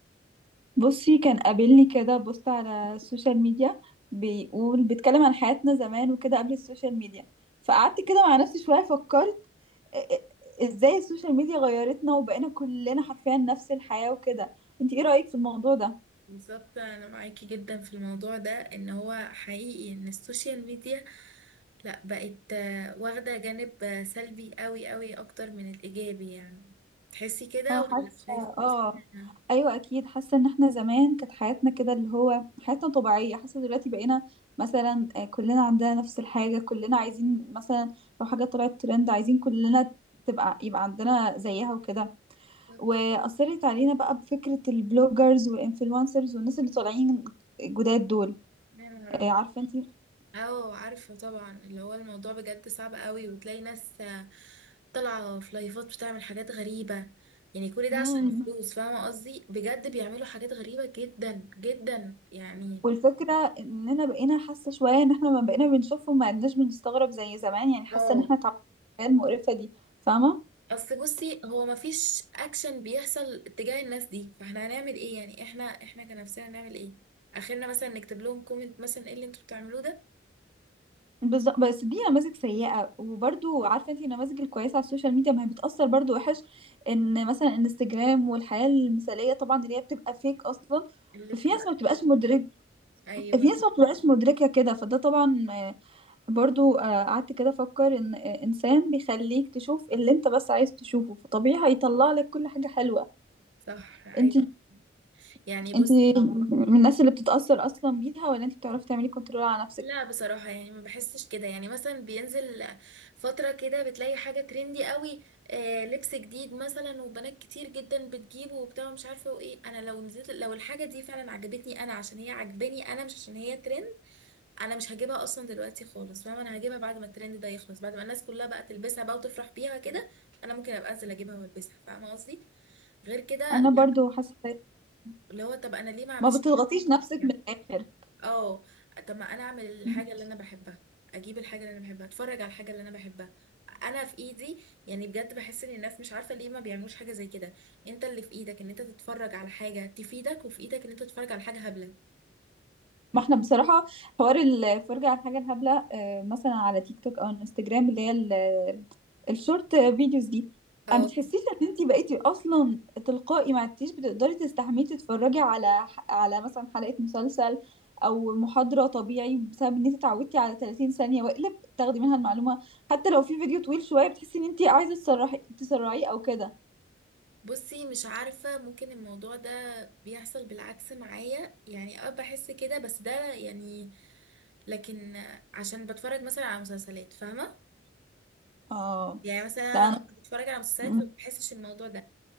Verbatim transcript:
بصي، كان قابلني كده بوست على السوشيال ميديا بيقول بيتكلم عن حياتنا زمان وكده قبل السوشيال ميديا. فقعدت كده مع نفسي شوية فكرت إ- إ- ازاي السوشيال ميديا غيرتنا وبقينا كلنا حرفيا نفس الحياة وكده. انت ايه رأيك في الموضوع ده؟ بالظبط، انا معاكي جدا في الموضوع ده، ان هو حقيقي ان السوشيال ميديا لا بقت آه، واخدة جانب آه، سلبي قوي قوي اكتر من الايجابي. يعني تحسي كده اه ولا حاسة. شايفة اه مثلا؟ ايوه اكيد حاسة ان احنا زمان كانت حياتنا كده اللي هو حياتنا طبيعية. حاسة دلوقتي بقينا مثلا آه، كلنا عندنا نفس الحاجة، كلنا عايزين مثلا لو حاجة طلعت ترند عايزين كلنا تبقى يبقى عندنا زيها وكده. واثرت علينا بقى بفكره البلوجرز والانفلونسرز والناس اللي طالعين جداد دول. يا نهار آه، أبيض. عارفه انت. اه عارفة طبعا، اللي هو الموضوع بجد صعب قوي، وتلاقي ناس آه، طالعة في لايفات بتعمل حاجات غريبة. يعني كل ده عشان امم الفلوس، فاهمة قصدي؟ بجد بيعملوا حاجات غريبة جدا جدا يعني. والفكره اننا بقينا حاسه شويه ان احنا ما بقينا بنشوفهم ما عدناش بنستغرب زي زمان. يعني حاسه ان اه احنا اتعودنا على الحياة المقرفه دي. فاهمه. اصل بصي، هو مفيش اكشن بيحصل اتجاه الناس دي، فاحنا هنعمل ايه؟ يعني احنا احنا كنفسنا هنعمل ايه؟ اخرنا مثلا نكتب لهم كومنت مثلا ايه اللي انتوا بتعملوه ده. بالظبط، بس دي نماذج سيئة. وبرضو عارفة انتي النماذج الكويسة على السوشيال ميديا ما هي بتأثر برضو وحش. ان مثلا انستجرام والحياة المثالية طبعا اللي هي بتبقى فيك اصلا. اللي في ناس بتبقى ما بتبقاش مدرك في ايوه. ناس ما بتبقاش مدركة كده. فده طبعا آه، برضو آه، قعدت كده افكر ان آه، انسان بيخليك تشوف اللي انت بس عايز تشوفه، فطبيعي هيطلع لك كل حاجة حلوة. صح ايوه. انتي يعني انتي بصي، من الناس اللي بتتأثر اصلا بيها، ولا انتي بتعرفي تعملي كنترول على نفسك؟ لا بصراحة يعني ما بحسش كده. يعني مثلا بينزل فترة كده بتلاقي حاجة ترندي قوي، آه لبس جديد مثلا، وبنات كتير جدا بتجيبه وبتاع مش عارفة وايه. انا لو نزلت، لو الحاجة دي فعلا عجبتني انا عشان هي عجباني انا مش عشان هي ترند، انا مش هجيبها اصلا دلوقتي خالص، فاهمة؟ انا هجيبها بعد ما الترند ده يخلص، بعد ما الناس كلها بقى تلبسها بقى وتفرح بيها كده. انا ممكن ابقى انزل اجيبها والبسها، فاهمة قصدي؟ غير كده انا لا. برضو حاسة اللي هو طب انا ليه ما ما اعملش بتضغطيش نفسك من الاخر. اه طب ما انا اعمل الحاجه اللي انا بحبها، اجيب الحاجه اللي انا بحبها، اتفرج على الحاجه اللي انا بحبها، انا في ايدي. يعني بجد بحس ان الناس مش عارفه ليه ما بيعملوش حاجه زي كده. انت اللي في ايدك ان انت تتفرج على حاجه تفيدك، وفي ايدك ان انت تتفرج على حاجه هبله. ما احنا بصراحة حوار الفرجة على الحاجة الهبلة آه، مثلا على تيك توك او انستجرام اللي هي ال- الشورت فيديوز دي. انا اه بتحسيش ان انتي بقيتي اصلا تلقائي ما عدتيش بتقدري تستحملي تتفرجي على على مثلا حلقة مسلسل او محاضرة طبيعي بسبب ان انتي اتعودتي على ثلاثين ثانية واقلب تاخدي منها المعلومة. حتى لو في فيديو طويل شوية بتحسي ان انتي عايزة تسرحي تسرعيه او كده. بصي، مش عارفة، ممكن الموضوع ده بيحصل بالعكس معايا. يعني اه بحس كده، بس ده يعني لكن عشان بتفرج مثلا على مسلسلات، فاهمة؟ اه. يعني مثلا لا انا انا لما بتفرج على مسلسلات ما بحسش الموضوع ده.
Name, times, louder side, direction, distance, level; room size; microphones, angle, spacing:
voice 1, 0.8-3.7 4.1-7.2 7.7-9.3 9.9-10.2 10.6-14.5 14.8-15.9 27.7-28.0 28.3-28.9 29.5-34.2 34.6-37.9 38.2-39.9 40.3-42.1 42.8-44.2 44.4-47.3 47.6-48.3 49.2-49.8 57.9-58.4 62.8-68.2 69.0-69.7 70.1-70.4 81.2-86.4 86.9-90.8 91.3-92.4 93.3-95.7 96.3-103.0 104.2-104.5 105.7-109.7 133.5-134.5 136.2-137.8 139.8-140.0 153.1-156.8 157.1-158.8 159.3-160.4 160.9-161.0 161.5-162.8 163.1-167.6 168.0-171.5 171.8-172.6 172.9-175.4 175.7-176.5 188.7-189.2 189.7-190.0 190.8-191.0, right 2 dB, 30° right, 0.9 m, -24 dB
voice 2, 16.3-26.7 27.1-28.4 28.9-29.4 42.7-42.8 48.7-49.3 50.3-57.1 57.5-62.8 67.9-68.3 70.7-77.0 77.3-80.0 91.1-92.0 93.1-93.5 103.7-104.3 105.2-105.9 109.8-132.4 132.7-133.8 135.3-136.4 136.8-137.3 138.2-140.8 141.1-143.3 143.7-152.0 160.9-161.1 177.4-184.2 184.7-187.6 189.2-190.0 190.3-192.0, right 4 dB, 85° right, 1.0 m, -36 dB
15.0 x 6.0 x 3.6 m
head